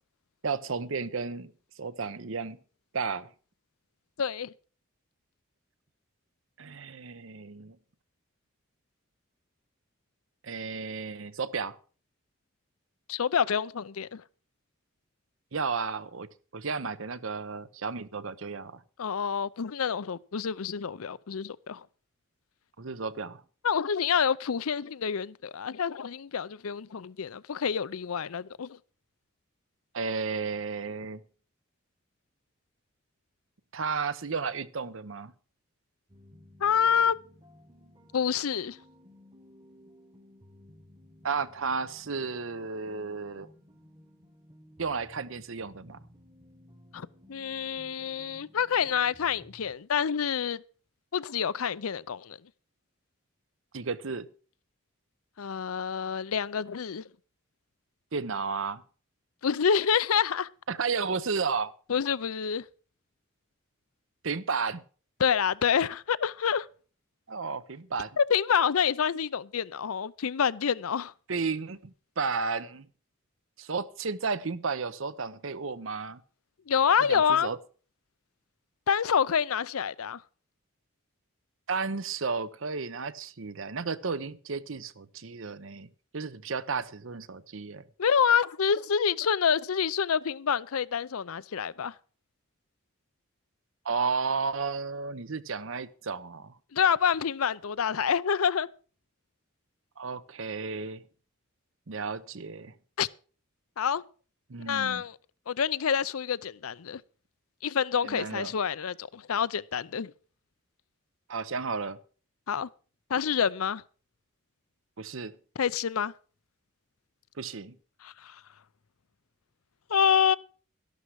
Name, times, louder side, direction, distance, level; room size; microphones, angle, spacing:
voice 1, 0.4-1.5 1.8-2.6 2.9-3.3 6.6-7.8 10.4-11.8 15.5-16.3 16.5-18.8 22.8-23.4 29.9-31.2 33.7-35.3 41.2-43.5 44.8-46.0 53.7-54.3 58.1-58.8 60.7-61.7 64.2-64.8 67.3-68.2 71.3-72.9 73.6-76.2 77.0-77.6 81.7-87.8 93.8-96.5 100.0-101.0 101.9-102.7 104.5-105.0 108.0-108.5 111.3-112.0 115.0-115.4 117.4-117.8, right 5 dB, 65° right, 0.8 m, -33 dB
voice 2, 4.2-4.5 13.1-14.2 19.0-21.8 23.6-28.8 36.6-37.2 38.1-38.8 46.9-50.6 51.1-52.4 55.4-57.0 59.4-60.5 61.9-62.6 65.2-66.7 68.2-71.1 76.7-77.5 78.9-80.2 88.0-91.9 96.7-98.7 103.0-103.1 103.8-104.0 104.7-105.2 105.5-107.0 107.6-110.1 112.5-112.7 113.1-113.8 115.6-116.1 118.0-118.4 119.9-120.4, left 7 dB, 85° left, 0.6 m, -27 dB
sound 1, 36.1-49.8, equal, 20° right, 1.2 m, -56 dB
13.0 x 12.0 x 4.7 m
head